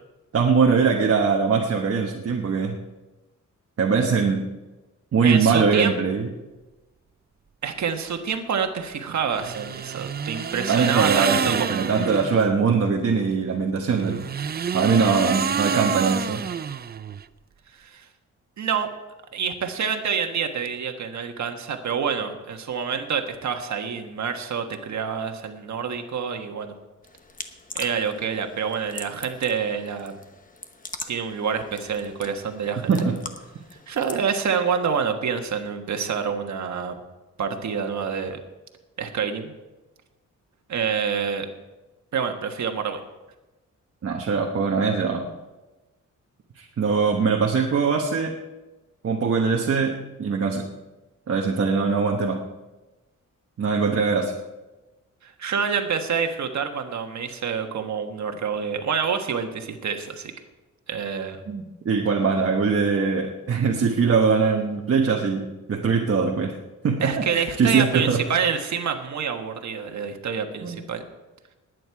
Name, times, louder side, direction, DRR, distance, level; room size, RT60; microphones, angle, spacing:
voice 1, 0.3-2.8 3.8-4.5 5.1-6.3 10.7-14.3 14.7-16.5 32.9-33.1 44.0-45.3 46.6-48.3 49.0-50.7 51.3-52.4 53.6-54.3 61.5-66.6 66.8-68.2 70.6-70.8, right 5 dB, 50° right, 0 dB, 1.2 m, -22 dB
voice 2, 5.2-5.9 7.6-11.9 17.8-18.1 18.6-18.9 19.3-26.7 27.7-30.1 31.1-32.9 33.9-37.0 37.4-38.4 39.0-39.5 40.7-41.5 42.1-43.0 55.2-60.3 60.9-61.4 67.0-71.0, right 6 dB, 65° right, 5 dB, 1.4 m, -27 dB
Blow Ring, 9.3-12.4 13.9-17.2, right 7 dB, 35° right, 0.4 m, -28 dB
sound 1, 27.0-34.3, left 3 dB, 25° left, 0.9 m, -42 dB
19.5 x 9.4 x 4.7 m, 1.1 s
wide cardioid pair, 175°, 31 cm